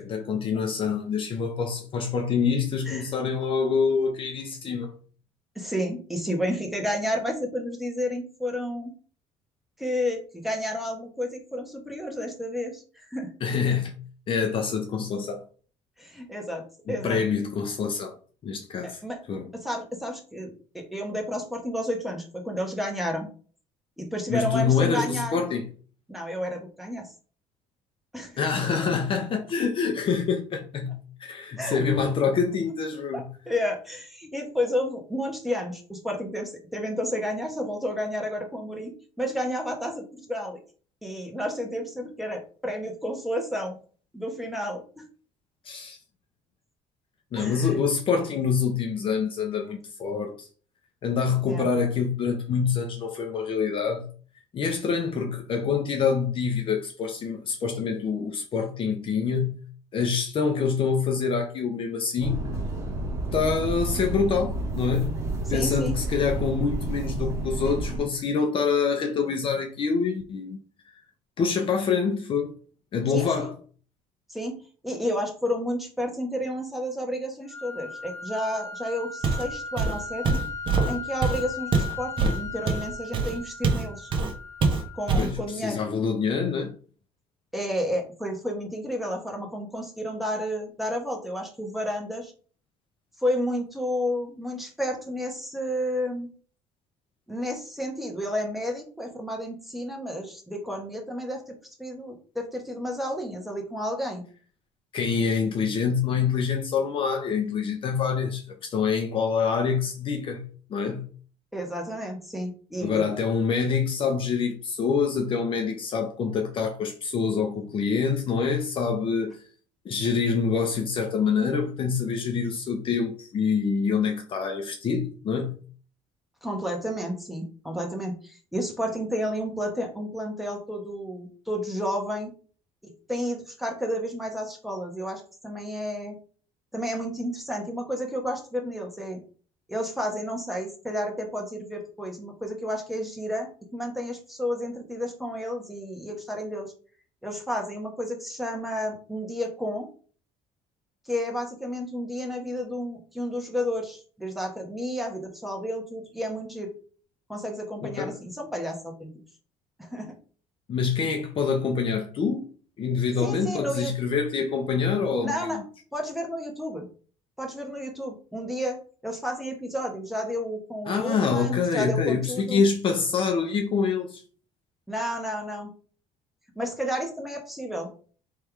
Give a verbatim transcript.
da continuação, ainda por cima para os para os sportinguistas começarem logo a cair em cima. Sim, e se o Benfica ganhar vai ser para nos dizerem que foram que, que ganharam alguma coisa e que foram superiores desta vez. É a taça de consolação, Exato, o exato. prémio de consolação, neste caso. Mas, Foram. sabe- sabes que eu mudei para o Sporting aos oito anos, que foi quando eles ganharam. E depois Mas tiveram tu anos não sem eras do ganhar. Sporting? Não, eu era do que ganhasse. Isso é mesmo a troca de tintas, bro. É. E depois houve montes de anos. O Sporting teve, teve então sem ganhar, só voltou a ganhar agora com o Amorim, mas ganhava a Taça de Portugal. E nós sentimos sempre que era prémio de consolação do final. Não, mas o, o Sporting nos últimos anos anda muito forte, anda a É. recuperar aquilo que durante muitos anos não foi uma realidade. E é estranho porque a quantidade de dívida que suposti- supostamente o, o Sporting tinha, a gestão que eles estão a fazer àquilo mesmo assim, está a ser brutal, não é? Sim, Pensando que sim. se calhar com muito menos do que os outros conseguiram estar a rentabilizar aquilo e, e puxa para a frente, foi. É de Sim, sim. louvar. Sim. E, e eu acho que foram muito espertos em terem lançado as obrigações todas. É que já, já é o sexto ano ou sétimo em que há obrigações do Sporting e meteram imensa gente a investir neles com, Pois, com dinheiro. precisavam do dinheiro, não é? É, é, foi, foi muito incrível a forma como conseguiram dar, eh, dar a volta. Eu acho que o Varandas foi muito, muito esperto nesse, nesse sentido. Ele é médico, é formado em medicina, mas de economia também deve ter percebido, deve ter tido umas aulinhas ali com alguém. Quem é inteligente não é inteligente só numa área, é inteligente em várias. A questão é em qual é a área que se dedica, não é? Exatamente, sim. E, Agora, e- até um médico sabe gerir pessoas, até um médico sabe contactar com as pessoas ou com o cliente, não é? Sabe gerir o negócio de certa maneira, porque tem de saber gerir o seu tempo e, e onde é que está investido, não é? completamente, sim, completamente. E o Sporting tem ali um plantel, um plantel todo, todo jovem e que tem ido buscar cada vez mais às escolas. Eu acho que isso também é, também é muito interessante. E uma coisa que eu gosto de ver neles é, eles fazem, não sei, se calhar até podes ir ver depois, uma coisa que eu acho que é gira e que mantém as pessoas entretidas com eles e, e a gostarem deles. Eles fazem uma coisa que se chama um dia com, que é basicamente um dia na vida de um, de um dos jogadores, desde a academia, a vida pessoal dele, tudo, e é muito giro. Consegues acompanhar Ok. assim. São palhaços autênticos. Mas quem é que pode acompanhar? Tu, Sim, individualmente, sim, no podes YouTube. inscrever-te e acompanhar ou Não, não, tem... podes ver no YouTube. Podes ver no YouTube. Um dia eles fazem episódios, já deu com o Ah, Willian, ok, já deu ok. Eu com percebi que tudo. ias passar o dia com eles. Não, não, não. Mas se calhar isso também é possível.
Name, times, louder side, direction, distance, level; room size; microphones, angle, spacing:
voice 1, 0.0-5.0 13.4-14.0 14.3-15.4 16.9-18.1 18.4-19.0 19.3-19.5 24.3-25.7 28.4-33.3 45.6-46.0 47.3-50.5 51.0-54.1 54.5-59.6 59.9-62.5 63.3-70.6 71.4-72.5 72.9-73.5 85.2-86.7 104.9-111.1 112.8-119.4 119.8-125.6 157.8-158.2 160.7-162.5 162.8-165.6 170.9-174.2, left 5 dB, 40° left, 0.8 m, -26 dB
voice 2, 5.5-8.9 9.8-13.3 16.0-17.2 18.8-19.2 19.5-23.3 24.0-25.4 26.1-27.1 28.1-28.4 31.6-31.8 33.1-40.6 41.0-43.8 44.1-45.0 47.3-47.8 51.4-51.7 65.5-66.0 73.1-73.5 74.3-74.5 74.8-80.4 80.9-84.1 84.9-85.8 87.5-92.3 93.2-96.3 97.3-104.2 111.5-113.0 126.4-132.3 132.8-136.2 136.7-139.2 139.7-146.7 147.2-149.9 151.1-156.7 157.3-159.1 159.8-160.1 163.2-163.9 165.2-165.6 165.9-166.9 167.4-172.6 174.9-175.7 176.5-177.9, equal, ahead, 1.3 m, -31 dB
sound 1, 62.2-68.0, right 2 dB, 20° right, 1.3 m, -30 dB
sound 2, 77.5-85.5, left 4 dB, 20° left, 1.0 m, -38 dB
Walk footsteps, 79.2-79.5 79.8-83.9 84.1-84.3 84.6-85.3, right 4 dB, 40° right, 1.0 m, -24 dB
3.4 x 3.3 x 4.6 m
cardioid pair, 125°, 13 cm